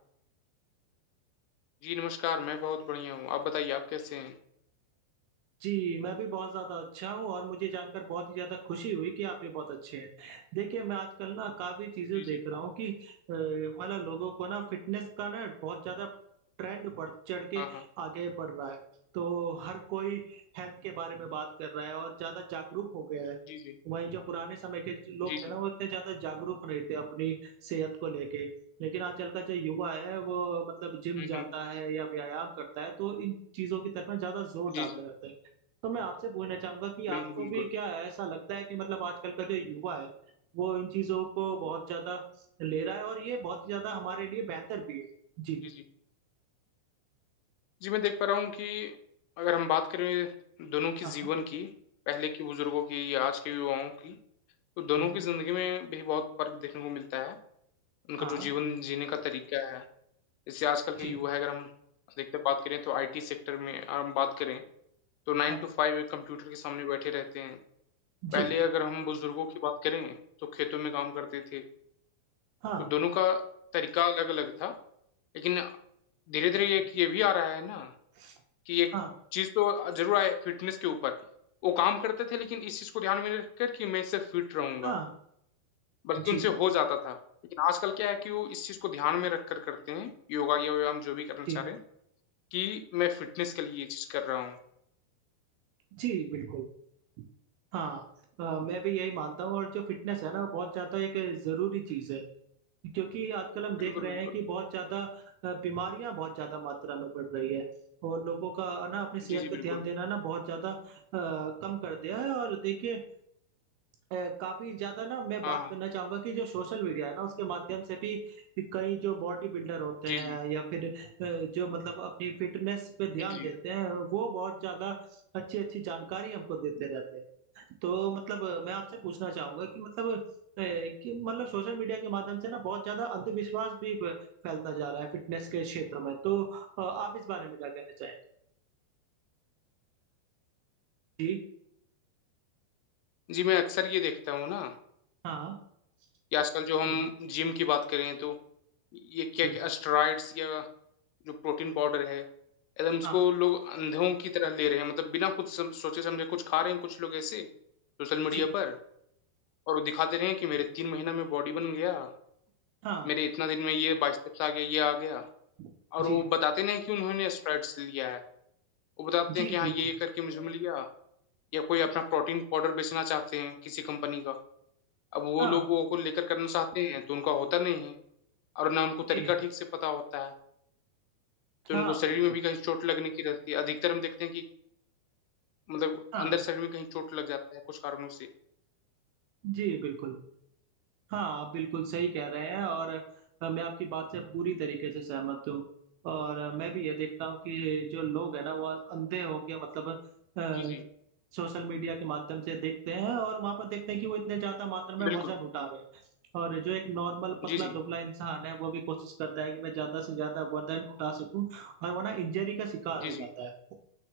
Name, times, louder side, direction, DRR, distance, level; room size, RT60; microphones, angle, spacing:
voice 1, 1.8-4.4 12.1-12.4 17.6-17.8 23.5-23.7 25.2-25.4 31.2-31.5 34.7-34.9 37.1-37.7 47.8-49.0 49.4-50.3 50.6-51.7 52.1-54.2 54.8-57.4 58.1-59.9 60.5-61.7 62.2-64.6 65.3-67.6 68.3-70.2 70.5-71.6 72.8-73.4 73.7-74.7 75.3-75.7 76.3-77.9 78.7-78.9 79.3-81.2 81.6-84.9 86.0-87.2 87.6-91.8 92.5-94.6 103.8-104.2 109.3-109.8 115.4-115.7 120.1-120.4 123.3-123.5 143.3-144.8 146.3-148.4 149.0-150.7 151.3-152.3 152.8-157.5 158.0-158.7 159.7-162.1 163.1-165.3 165.9-168.2 169.0-170.9 171.5-174.4 175.1-178.0 178.6-180.3 181.7-184.4 185.7-188.3 200.6-200.8 205.0-205.3 207.4-207.7 213.0-213.2, left 9 dB, 80° left, 7 dB, 2.5 m, -31 dB
voice 2, 5.6-16.1 16.6-18.8 19.1-23.4 23.9-28.5 28.8-35.3 35.8-40.1 40.5-42.2 42.6-45.1 45.4-45.6 51.0-51.2 54.9-55.1 58.2-58.5 61.0-61.2 65.5-65.6 68.2-68.5 72.6-72.9 78.2-78.3 78.9-79.1 84.8-85.1 86.2-86.4 91.5-91.6 96.0-96.7 97.7-98.0 98.4-102.2 102.9-107.6 108.0-113.0 114.1-127.2 127.6-130.2 130.6-134.2 134.4-138.2 141.2-141.4 145.2-145.6 146.9-147.0 149.4-149.5 153.0-153.1 158.3-158.4 162.8-163.1 165.6-165.7 166.0-166.2 169.3-169.7 175.4-175.6 179.1-179.3 181.7-182.0 186.1-186.3 189.4-190.2 191.1-193.0 193.4-195.6 196.0-200.0 200.4-200.8 201.3-205.8 206.3-213.5, right 7 dB, 80° right, 4 dB, 2.3 m, -35 dB
6.2 x 5.9 x 3.6 m, 0.70 s
omnidirectional pair, 5.1 m